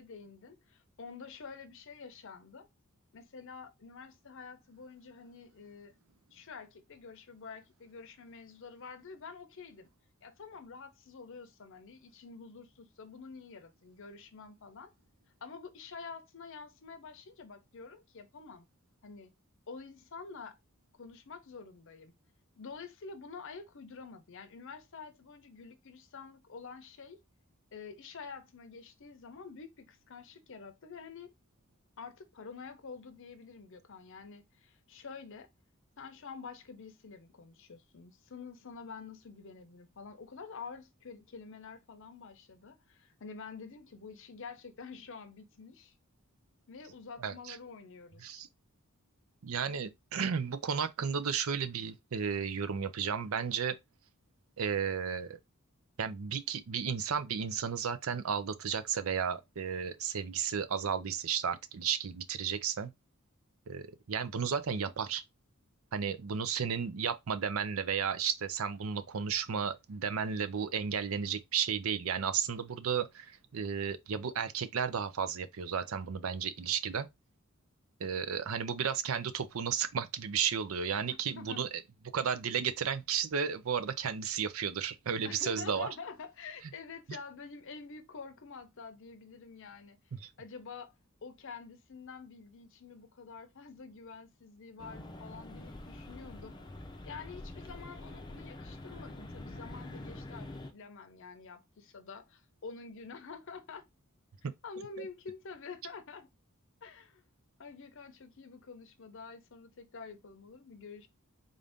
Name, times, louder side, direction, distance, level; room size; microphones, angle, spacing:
voice 1, 0.0-2.7 3.1-5.9 6.3-9.9 10.2-14.9 15.4-18.7 19.0-19.3 19.7-20.6 21.0-22.1 22.6-27.2 27.7-31.3 32.0-35.5 36.0-45.9 46.7-48.4 81.1-81.6 85.3-90.0 90.4-90.9 91.2-96.6 97.0-103.8 104.6-106.3 106.8-107.2 107.6-111.1, left 5 dB, 60° left, 0.7 m, -48 dB
voice 2, 47.2-47.6 48.2-48.5 49.4-53.8 54.6-55.4 56.0-62.9 63.7-65.2 65.9-77.1 78.0-81.8 82.1-85.9 90.2-90.3 105.0-105.1, right 7 dB, 70° right, 0.5 m, -33 dB
sound 1, 94.8-100.7, left 1 dB, 20° left, 0.6 m, -46 dB
3.8 x 2.6 x 3.5 m
head